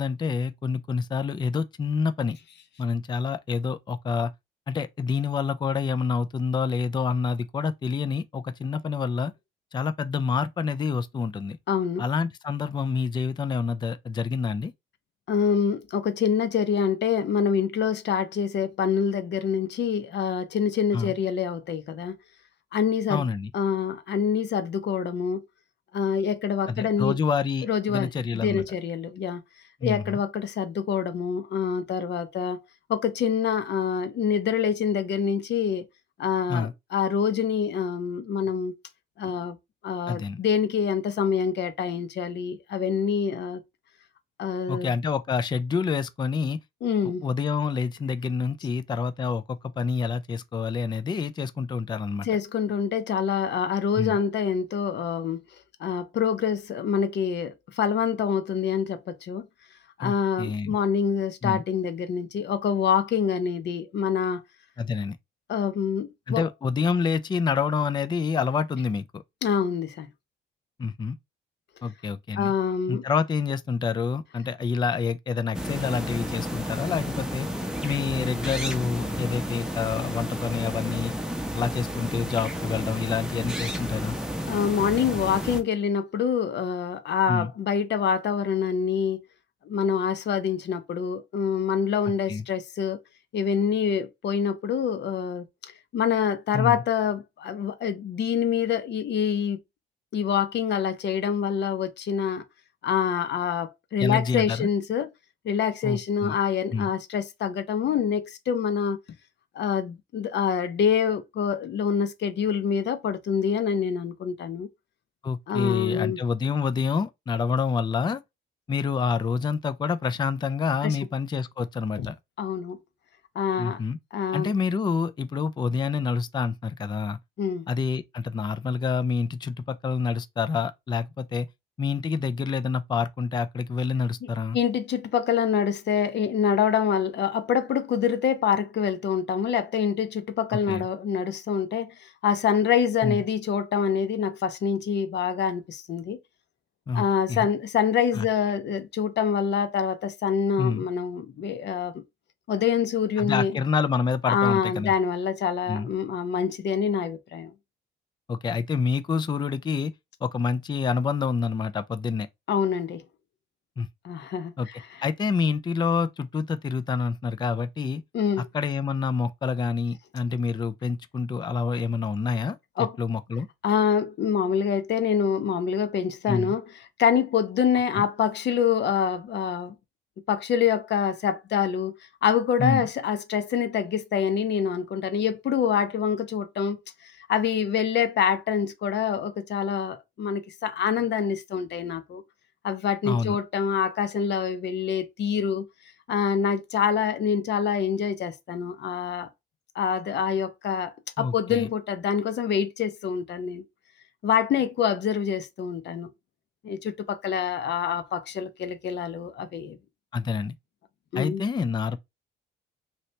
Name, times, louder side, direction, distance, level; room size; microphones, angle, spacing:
voice 1, 0.0-2.4 2.8-4.3 4.7-9.3 9.7-11.6 12.0-14.7 20.9-21.1 23.1-23.5 26.7-28.6 29.8-30.2 36.5-36.7 40.1-40.4 44.7-46.6 47.2-52.3 54.0-54.2 60.0-60.8 61.4-61.6 64.8-65.2 66.3-69.2 70.8-71.2 71.8-72.5 72.9-77.5 77.8-81.1 81.5-84.2 87.3-87.5 92.3-92.4 96.5-96.8 104.0-104.7 105.8-106.4 106.7-106.9 115.2-118.2 118.7-122.2 123.6-124.0 124.3-127.2 127.7-131.5 131.8-134.6 140.7-140.9 143.0-143.2 146.9-147.5 148.1-148.3 150.6-150.8 153.2-154.9 155.7-155.9 158.3-159.9 160.2-162.3 163.8-163.9 164.6-164.7 165.0-168.0 168.4-172.6 173.0-173.5 176.3-176.5 178.0-178.1 182.6-182.9 193.0-193.4 201.2-201.7 210.1-210.5 211.1-212.0, left 5 dB, 20° left, 0.3 m, -27 dB
voice 2, 11.7-12.0 15.3-22.2 22.7-23.3 23.5-25.4 25.9-27.2 27.6-29.4 29.8-32.6 32.9-35.8 36.2-38.7 39.2-39.6 39.8-43.6 44.4-44.9 46.8-47.2 52.2-55.4 55.8-59.5 60.0-64.4 65.5-66.4 69.4-70.1 72.4-73.0 84.5-89.2 89.7-93.0 93.3-99.6 100.1-102.4 102.8-105.1 105.4-109.0 109.5-114.7 115.5-116.2 120.8-121.0 122.0-122.1 122.4-122.8 123.3-123.8 124.1-124.5 127.4-127.7 134.2-146.2 146.9-152.0 152.5-153.6 154.3-157.5 162.5-163.0 164.0-164.9 168.1-168.5 172.8-172.9 173.6-176.6 177.0-179.7 180.3-192.2 192.6-195.7 196.1-199.3 199.7-203.6 204.2-206.1 206.6-209.8 211.1-211.4, left 7 dB, 60° left, 0.7 m, -26 dB
sound 1, 75.5-85.6, equal, 5° right, 0.7 m, -32 dB
2.8 x 2.8 x 3.2 m
cardioid pair, 90°, 20 cm